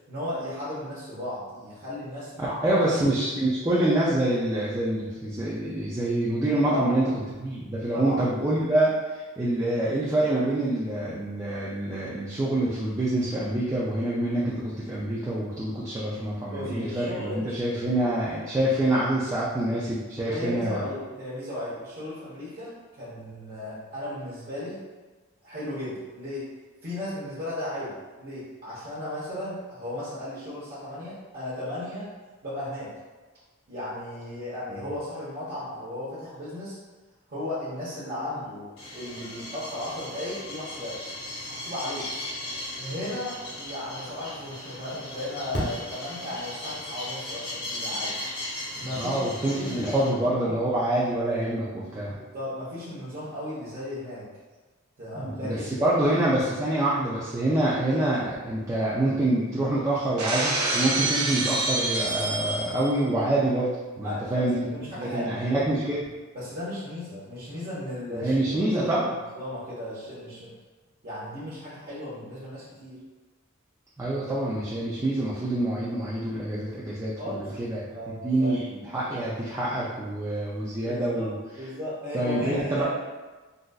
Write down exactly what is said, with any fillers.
ان هو يحبب الناس في بعض، يخلي الناس آه، ايوه بس مش مش كل الناس زي ال- زي ال- زي زي مدير المطعم اللي انت كنت فيه ده في العموم. اه. طب قول لي بقى ال- ايه الفرق ما بين ال- ال- ال- الشغل في البيزنس في امريكا وهنا، بما انك انت كنت في امريكا وبتقول كنت شغال في مطعم؟ يعني ايه مفيش الفرق؟ ولا انت شغل. شايف هنا شايف هنا عدد الساعات مناسب؟ شايف هي ميزه هنا؟ وعيب، هي ميزه وعيب. الشغل في امريكا كان آه، انا بالنسبه لي حلو جدا. ليه؟ في ناس بالنسبه لها ده عيب. ليه؟ عشان انا مثلا، هو مثلا قال لي الشغل الساعه تمانية، انا تمانية ببقى هناك. يعني يعني هو صاحب المطعم او هو فاتح بيزنس، هو الناس اللي عنده اللي بيتاخر عشر دقايق دي محسوباش، محسوبه عليه. هنا يعني صباح الفل فاهم؟ هنا تمانية يعني الساعه تسعة ونص اصلا دي عادي. اه، مفيش وبتمشي بالحب برضه اللي هو عادي ولا يهمك وبتاع. بالظبط مفيش النظام قوي اللي زي هناك. تمام بس لكن. برضه هنا، بس ثانية واحدة، بس هنا هنا انت ممكن تروح متأخر وعادي، وممكن تمشي متأخر آه، قوي وعادي برضه، ما انت آه، بس دي فاهم. مش حاجه لكن حلوه. هناك مش كده. بس ده مش ميزه، مش ميزه ان ما هي مش ميزة الشركه طبعا. منظمه كده. الش- مش يعني دي مش حاجه حلوه بالنسبه لناس كتير ايوه طبعا، مش هي مش ميزة. المفروض المواعيد مواعيد والاجازات اجازات خالص. وكده، ف- فاهم. تديني حقي اديك حقك و- وزيادة و... بالظبط بالظبط. طيب وهنا انت هنا بقى.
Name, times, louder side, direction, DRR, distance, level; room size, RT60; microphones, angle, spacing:
voice 1, 0.1-2.8 6.7-7.0 7.9-8.2 15.9-16.0 16.5-17.6 20.3-24.8 25.4-26.4 26.8-27.9 28.2-32.1 32.4-32.9 33.7-36.8 37.3-38.7 38.9-41.0 41.5-42.0 42.8-48.2 48.8-50.6 52.1-54.2 55.0-56.0 64.0-65.7 66.3-68.3 69.3-70.5 71.0-73.0 74.1-74.2 77.2-77.4 77.9-78.6 80.8-82.8, left 1 dB, 50° right, -11 dB, 0.9 m, -35 dB
voice 2, 2.4-7.1 7.4-20.8 34.7-34.9 49.0-52.1 55.1-64.7 65.0-66.0 68.1-69.2 74.0-77.9 78.2-81.3 82.1-82.8, right 1 dB, 15° right, -8 dB, 0.4 m, -26 dB
sound 1, 38.8-50.1, left 1 dB, 55° left, 1.0 m, -36 dB
Shatter, 60.2-62.9, right 2 dB, 90° right, 0.6 m, -27 dB
3.9 x 2.4 x 2.3 m, 1.2 s
head